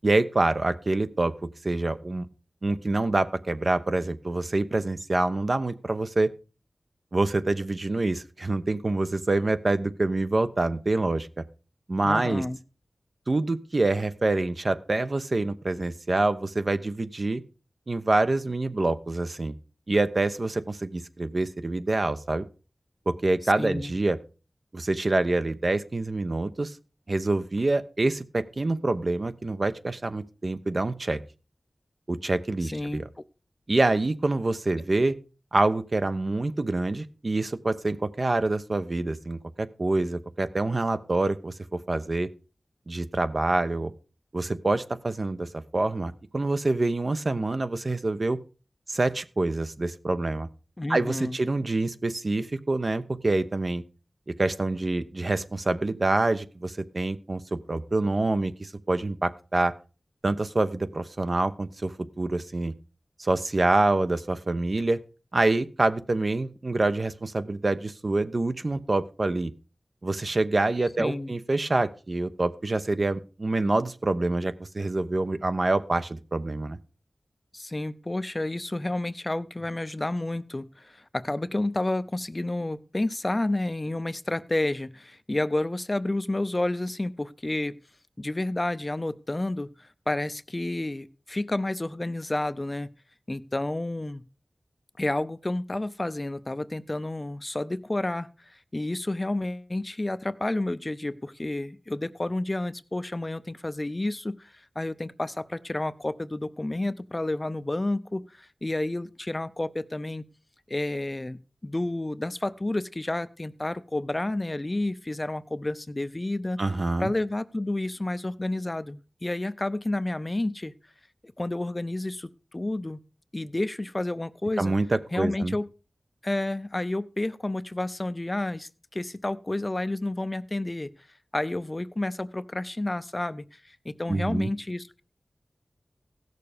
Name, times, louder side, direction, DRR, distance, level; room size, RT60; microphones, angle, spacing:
voice 1, 0.0-2.3 2.6-6.3 7.1-11.4 11.9-12.4 13.3-17.4 17.9-19.5 19.9-22.4 23.1-24.2 24.7-26.7 27.1-31.2 32.1-33.1 33.7-35.1 35.5-42.3 42.9-43.9 44.3-48.4 48.9-50.5 50.9-53.8 54.4-59.7 60.2-62.7 63.2-65.0 65.3-69.5 70.0-76.8 116.6-117.1 124.6-125.6 134.1-134.5, right 2 dB, 50° right, 11 dB, 0.9 m, -26 dB
voice 2, 12.0-12.6 23.6-23.9 32.6-33.0 50.8-51.4 71.0-71.3 77.5-87.7 88.2-92.9 93.3-94.2 95.0-110.3 110.7-116.6 117.0-120.7 121.4-123.0 123.3-124.7 125.1-125.7 126.2-130.9 131.3-135.0, left 2 dB, 30° left, 15 dB, 0.5 m, -30 dB
16.0 x 6.7 x 5.1 m, 0.34 s
wide cardioid pair, 70°, 0 cm